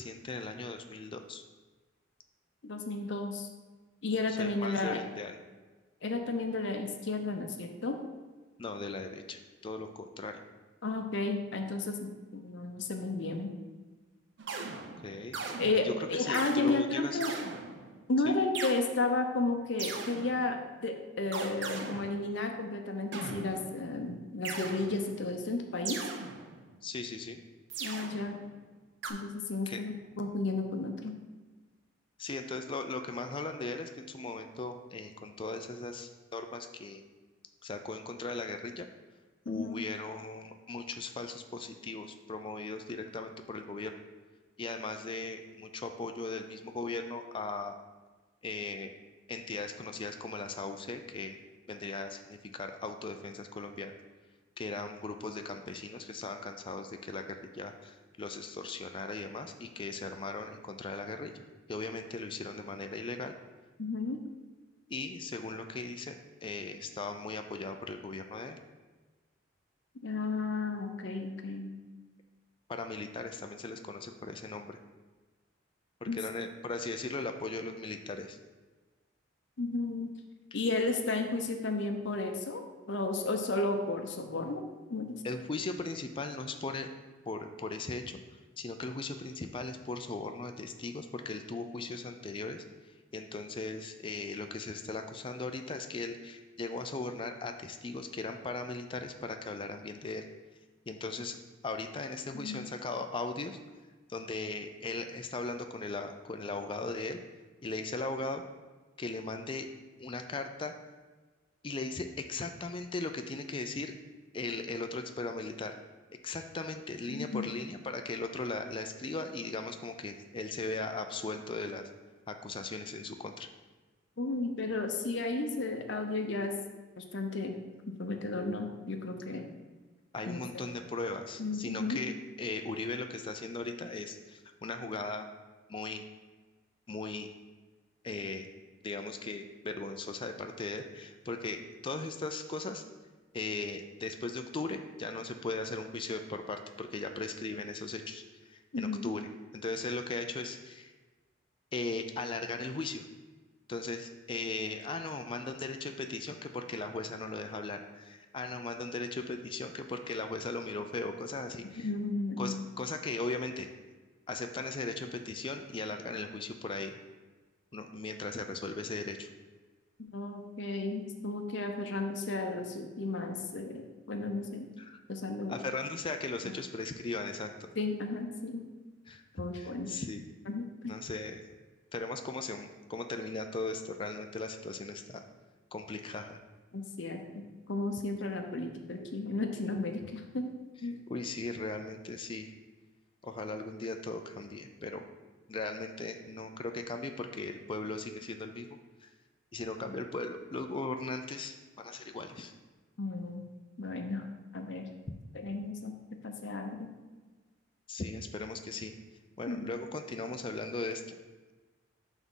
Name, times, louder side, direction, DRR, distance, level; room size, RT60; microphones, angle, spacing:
voice 1, 0.0-1.4 4.3-5.4 8.6-10.4 15.0-15.9 16.2-17.2 18.3-18.4 26.8-27.4 29.7-29.8 32.2-37.0 37.6-38.9 39.5-43.9 44.6-47.7 48.4-48.9 49.3-51.4 51.7-53.9 54.6-61.4 61.7-63.3 64.9-66.1 66.4-68.6 72.7-74.8 76.0-78.4 85.2-86.9 87.3-88.2 88.6-92.6 93.1-100.3 100.9-101.4 101.6-103.6 104.1-107.2 107.6-108.4 109.0-109.7 110.0-110.7 111.6-113.9 114.3-115.8 116.2-121.9 122.3-123.5 130.1-135.3 135.7-136.0 136.9-137.3 138.0-138.5 138.8-142.8 143.3-148.2 148.5-149.3 149.5-150.9 151.7-153.1 153.7-161.9 162.4-163.7 164.3-167.0 167.7-169.3 174.8-175.0 175.5-177.7 179.1-179.2 179.6-180.2 180.9-181.4 181.9-185.2 185.7-186.4 191.1-192.5 193.2-195.0 195.5-198.7 199.0-199.1 199.5-202.5 207.9-208.9 209.4-211.2, left 3 dB, 25° left, 7 dB, 0.4 m, -38 dB
voice 2, 2.6-3.5 4.0-5.0 6.0-8.0 10.8-13.5 15.6-17.3 18.1-26.0 27.8-28.4 29.1-31.1 39.5-39.8 63.8-64.2 70.0-71.7 76.1-76.2 79.6-80.1 80.5-84.6 84.9-85.1 102.3-102.7 117.1-117.4 124.2-126.6 127.0-127.6 127.9-129.5 130.3-130.4 131.4-132.0 148.7-149.1 161.8-162.6 170.0-174.7 175.1-175.6 176.4-176.5 177.8-178.6 179.3-179.9 180.5-181.0 186.7-190.5 190.8-190.9 203.0-203.5 203.8-204.3 204.5-204.8 205.4-205.9 206.2-206.9 209.5-209.7, left 3 dB, 65° left, 5 dB, 0.7 m, -33 dB
sound 1, 14.4-16.6 17.2-18.0 18.5-18.8 19.8-20.6 21.3-22.5 23.1-23.9 24.4-25.3 25.9-26.8 27.7-28.5 29.0-29.1, right 4 dB, 60° right, 0.7 m, -39 dB
5.9 x 3.6 x 5.5 m, 1.3 s
head